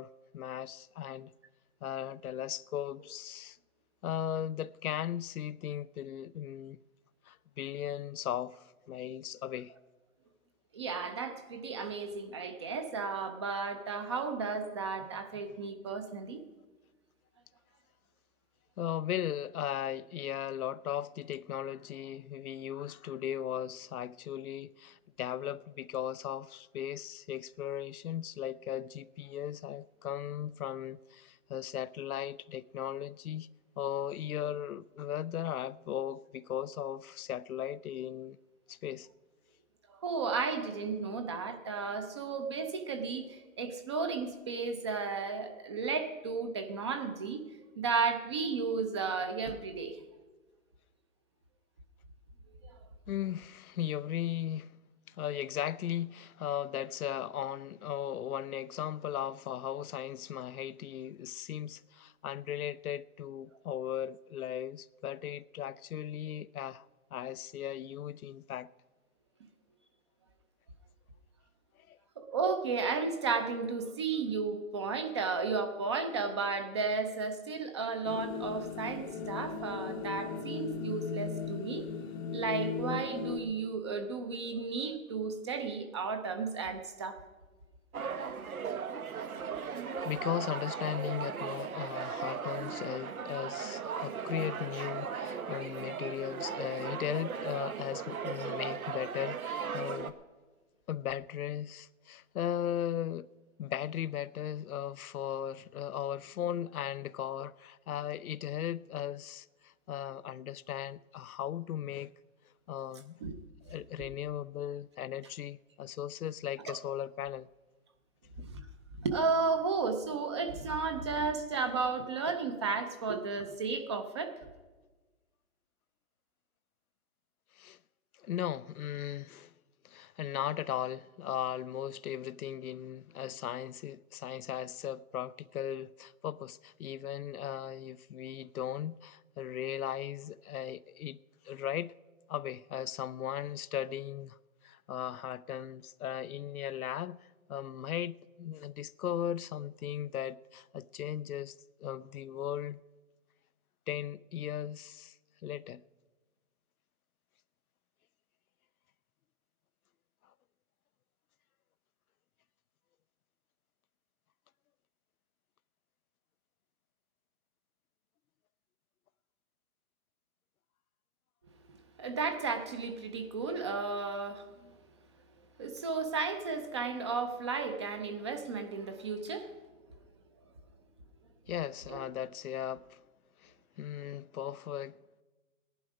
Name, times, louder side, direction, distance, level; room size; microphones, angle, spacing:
voice 1, 0.0-1.3 1.8-3.6 4.0-6.8 7.3-9.7 18.8-33.5 33.8-38.4 38.7-39.1 53.1-54.7 55.1-66.9 67.1-68.7 71.9-72.0 90.0-100.1 100.9-103.3 103.6-112.1 112.7-113.2 113.7-117.5 127.6-127.8 128.2-129.5 129.8-141.2 141.4-141.9 142.3-144.4 144.6-147.2 147.5-151.5 151.8-152.8 153.9-155.1 155.4-155.8 181.5-183.0 183.4-185.0, left 11 dB, 90° left, 0.5 m, -37 dB
voice 2, 10.7-16.4 39.9-47.4 47.8-50.0 52.6-52.8 72.2-81.9 82.3-87.2 113.2-113.3 116.7-116.8 118.4-118.6 119.0-124.4 172.0-174.7 175.6-179.5 181.9-182.0, right 4 dB, 20° right, 0.6 m, -34 dB
sound 1, 78.0-83.4, left 6 dB, 15° left, 0.7 m, -37 dB
sound 2, 87.9-100.1, right 6 dB, 90° right, 1.1 m, -37 dB
17.5 x 11.0 x 5.0 m
hypercardioid pair, 150°, 42 cm